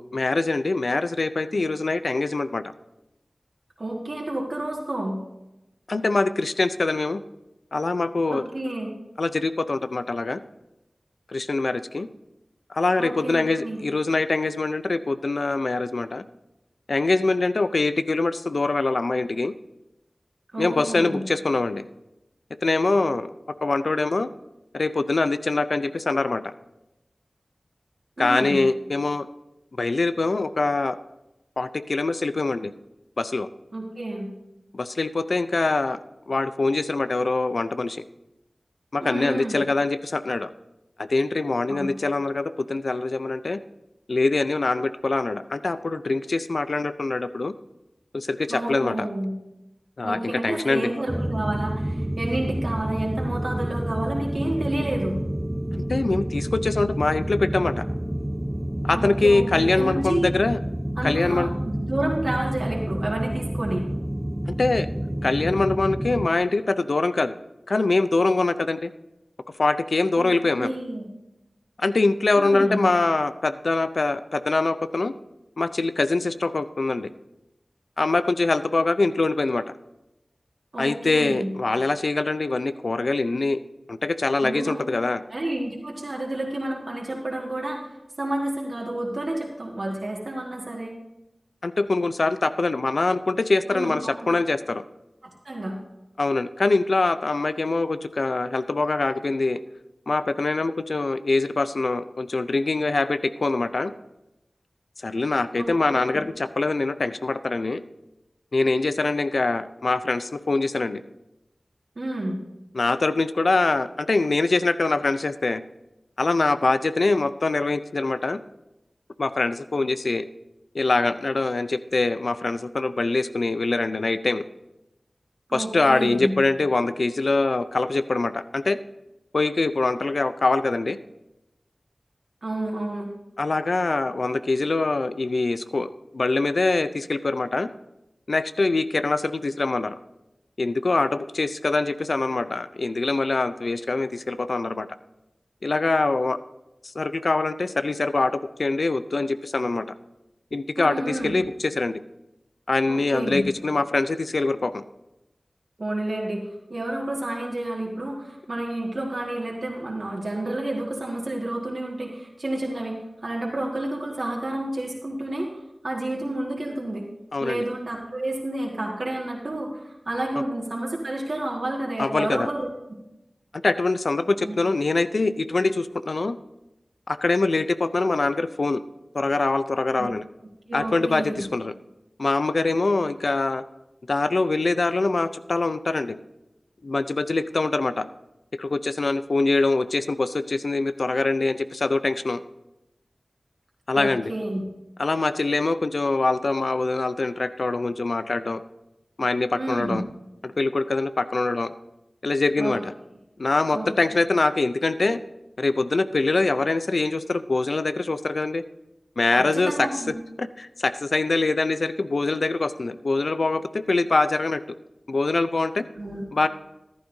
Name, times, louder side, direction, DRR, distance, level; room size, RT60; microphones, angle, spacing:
voice 1, 0.0-2.6 5.9-7.2 7.7-8.4 9.2-10.4 11.3-12.1 12.7-16.2 16.9-19.5 20.6-21.9 22.6-23.3 23.6-24.3 24.7-26.5 28.2-29.3 29.8-31.0 31.6-32.7 33.2-33.5 34.7-36.0 36.3-38.0 38.9-40.5 41.0-43.6 44.1-47.5 48.1-49.1 50.0-50.9 55.7-57.9 58.8-60.6 61.0-61.5 64.5-64.9 65.2-67.3 67.7-68.9 69.6-70.7 71.8-75.1 75.6-77.1 78.0-79.6 80.8-83.6 83.9-85.2 91.6-94.8 96.2-99.6 100.1-103.9 105.0-107.8 108.5-111.0 112.7-115.6 116.2-118.4 119.2-120.3 120.7-124.5 125.5-128.8 129.3-131.0 133.4-137.7 138.3-140.0 140.6-144.9 145.6-146.4 146.8-149.9 150.5-152.0 152.7-154.8 167.3-167.6 172.0-172.5 173.6-176.4 177.1-178.8 179.1-180.2 180.7-181.7 182.2-183.6 184.1-186.2 186.8-188.1 188.6-192.4 193.9-194.3 195.0-198.6 199.2-200.0 200.4-201.7 202.2-202.8 203.4-205.2 205.6-208.6 209.2-209.9 210.4-214.6 215.1-215.8 216.3-216.5, left 3 dB, 75° left, 13 dB, 0.5 m, -24 dB
voice 2, 3.8-5.2 8.3-8.9 13.0-13.8 20.5-21.2 28.2-28.6 33.7-34.3 39.0-39.6 41.7-41.9 48.5-49.3 50.0-55.2 58.9-60.3 61.0-63.8 70.2-70.3 70.6-71.1 72.4-72.8 80.7-81.5 84.4-84.8 85.3-90.9 93.7-94.3 95.2-95.8 105.6-106.2 112.0-112.4 125.5-126.4 132.4-133.1 150.8-151.4 152.9-153.4 155.8-167.1 167.4-172.7 174.4-174.6 180.0-180.1 180.7-181.4 193.9-194.6 199.5-200.0 202.6-202.8 203.7-203.9 209.3-210.1 216.0-216.2, right 1 dB, 65° right, -2 dB, 1.7 m, -30 dB
sound 1, 51.1-66.3, right 1 dB, 10° right, 0.4 m, -29 dB
14.0 x 11.5 x 2.7 m, 0.93 s
wide cardioid pair, 45°, 0 cm